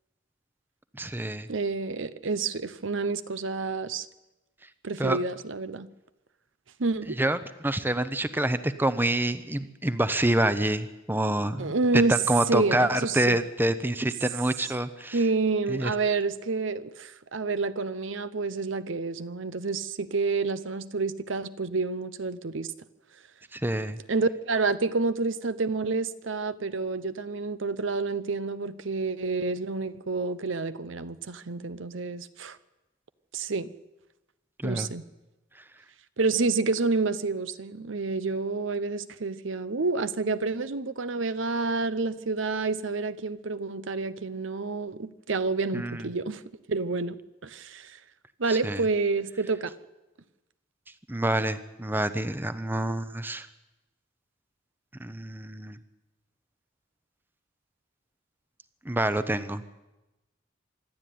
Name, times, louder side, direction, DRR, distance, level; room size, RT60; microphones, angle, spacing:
voice 1, 1.0-1.5 5.0-5.2 7.2-15.2 15.7-15.9 23.5-24.0 34.6-34.9 45.7-46.0 48.5-48.8 51.1-53.5 55.0-55.8 58.9-59.6, right 1 dB, 10° right, 12 dB, 0.8 m, -27 dB
voice 2, 1.5-4.1 4.8-5.9 6.8-7.2 11.6-12.2 12.5-13.4 15.1-22.7 24.1-32.6 33.3-33.7 34.6-35.0 36.2-46.4 46.7-48.0 48.4-49.7, right 3 dB, 70° right, 14 dB, 0.8 m, -29 dB
25.5 x 12.0 x 9.4 m, 1.0 s
head